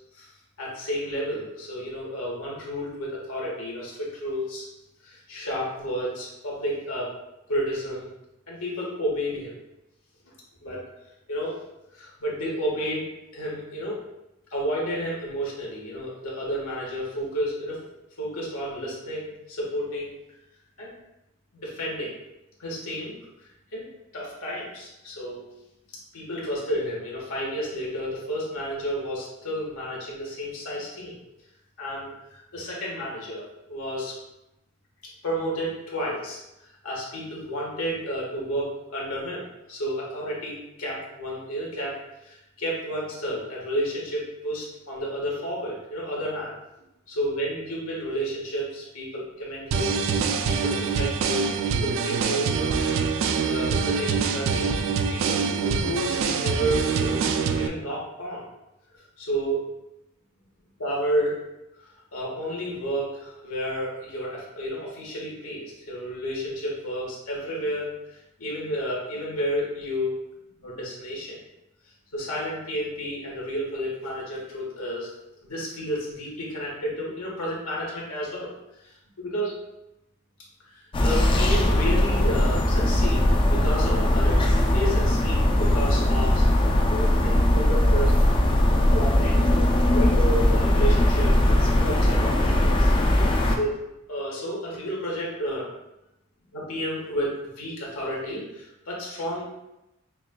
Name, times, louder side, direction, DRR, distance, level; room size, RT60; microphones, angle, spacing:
voice 1, 0.6-4.7 5.0-7.1 7.5-8.1 8.5-9.6 10.6-10.8 11.3-11.6 11.9-13.0 13.3-14.0 14.5-17.8 18.2-20.2 20.8-20.9 21.5-22.1 22.6-23.2 23.7-23.9 24.1-25.4 26.1-31.2 31.8-34.1 35.2-36.4 36.8-50.0 50.4-52.8 53.5-54.7 55.1-57.2 57.5-58.5 58.9-59.6 60.8-61.4 62.1-67.9 68.4-70.1 70.6-71.4 72.1-75.1 75.4-78.5 78.8-79.5 80.7-86.4 86.9-88.1 88.7-89.5 89.9-92.9 93.5-93.8 94.1-95.7 96.5-99.4, equal, 85° left, -4 dB, 1.4 m, -31 dB
sound 1, 49.7-57.7, right 5 dB, 65° right, 0.3 m, -25 dB
sound 2, 80.9-93.6, left 1 dB, 25° left, 0.3 m, -20 dB
5.9 x 2.4 x 2.2 m, 0.90 s
head